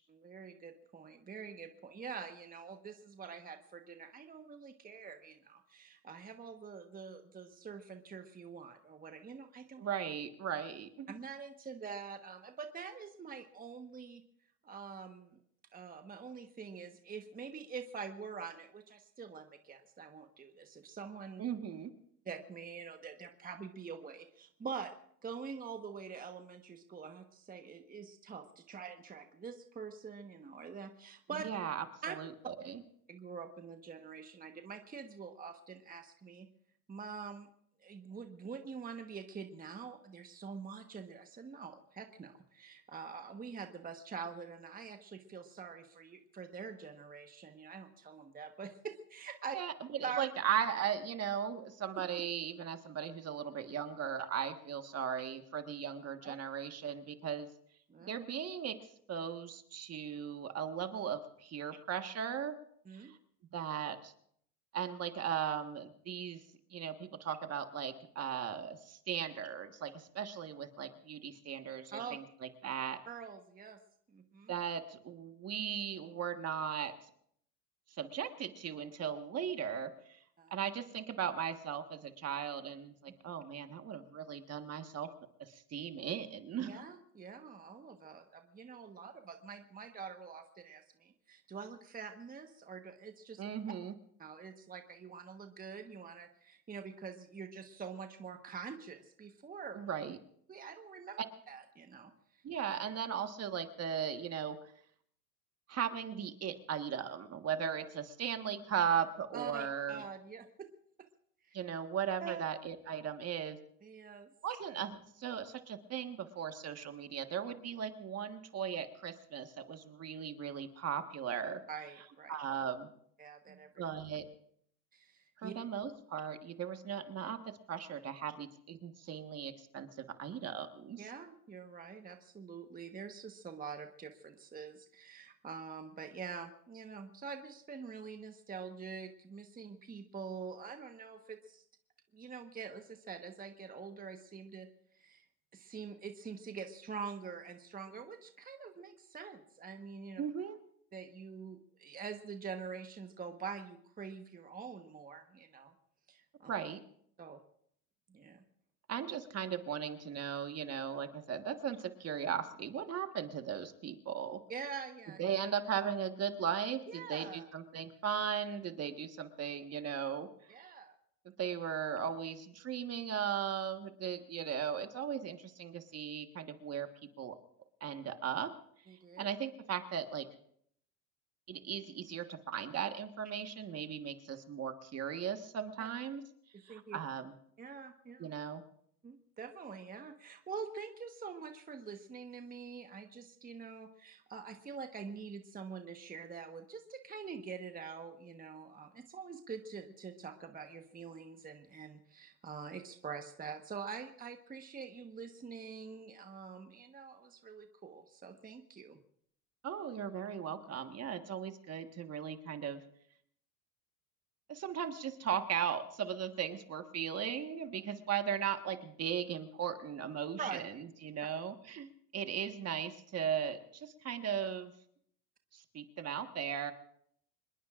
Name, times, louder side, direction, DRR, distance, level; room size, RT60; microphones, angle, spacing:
voice 1, 0.1-9.8 11.1-14.2 14.6-15.3 15.7-21.4 22.2-24.9 25.2-31.4 32.0-32.2 33.1-36.5 36.9-37.5 37.8-49.6 50.0-50.3 52.0-52.1 56.2-56.3 57.9-58.1 62.8-63.1 71.9-72.2 73.1-73.8 74.1-74.5 80.4-80.5 86.6-93.4 94.2-99.8 100.5-101.2 101.5-102.4 109.3-110.7 111.4-111.5 112.2-112.4 113.8-114.3 121.7-122.4 123.2-123.7 124.9-125.5 131.0-141.6 142.1-144.7 144.9-145.3 145.5-150.2 150.9-155.7 156.1-156.5 157.2-157.4 158.1-158.4 164.5-165.2 166.9-167.5 170.5-170.9 178.9-179.3 185.8-185.9 186.5-187.0 187.6-188.3 189.0-209.0 220.4-220.6, right 6 dB, 20° right, 6 dB, 1.3 m, -46 dB
voice 2, 9.8-11.1 21.4-21.9 31.3-32.8 49.5-49.7 50.0-57.5 58.1-58.8 59.1-62.6 62.9-63.2 63.5-64.1 64.7-66.4 66.7-73.0 74.5-76.9 78.0-80.2 80.5-85.1 85.4-86.7 93.4-93.9 99.7-100.2 101.2-101.3 102.4-104.6 105.7-110.0 111.5-113.6 114.4-121.6 122.3-122.9 123.5-124.2 125.4-127.4 127.7-131.1 150.2-150.6 156.5-156.8 158.9-164.4 165.2-170.3 170.6-170.7 171.4-176.9 177.2-177.4 177.8-178.5 178.9-180.3 181.5-186.2 186.6-187.3 188.2-188.6 209.6-212.8 214.5-224.7 225.5-226.7, right 8 dB, 35° right, 8 dB, 1.5 m, -37 dB
26.0 x 21.0 x 2.5 m, 0.66 s
hypercardioid pair, 100°, 44 cm